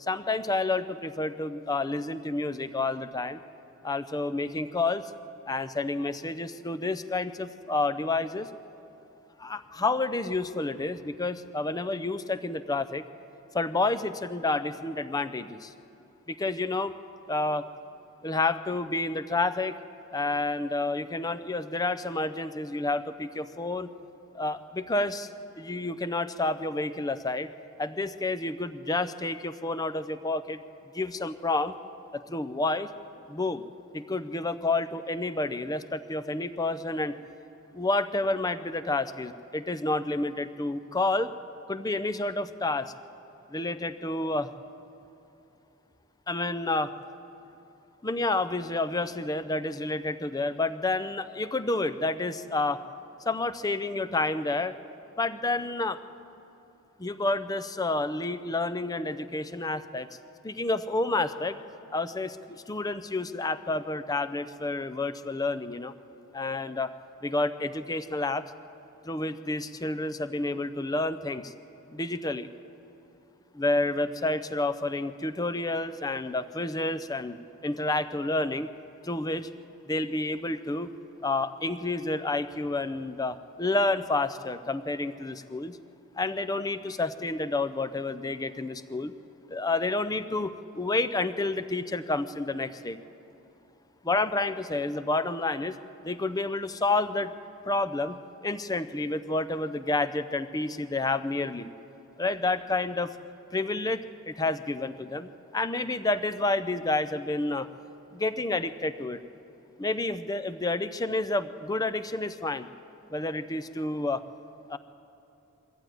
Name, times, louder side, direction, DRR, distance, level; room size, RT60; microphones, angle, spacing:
voice 1, 0.1-3.4 3.8-5.0 5.5-8.5 9.4-13.0 13.5-15.7 16.3-17.0 17.3-17.7 18.2-19.8 20.1-23.9 24.3-25.3 25.6-27.5 27.8-30.6 30.9-31.7 32.1-32.9 33.3-33.6 33.9-37.2 37.7-41.4 41.7-42.9 43.5-44.5 46.3-46.9 48.0-52.8 53.3-54.7 55.2-56.0 57.0-60.1 60.4-61.6 61.9-65.9 66.3-66.9 67.2-68.4 69.0-71.5 71.9-72.5 73.5-77.4 77.6-78.7 79.0-79.5 79.9-80.9 81.2-85.8 86.2-89.1 89.5-93.0 94.0-95.7 96.0-97.3 97.7-101.7 102.2-103.1 103.5-107.7 108.1-109.2 109.8-112.7 113.1-114.2 114.7-114.8, left 2 dB, 15° left, 12 dB, 0.5 m, -29 dB
22.0 x 14.5 x 9.2 m, 2.9 s
head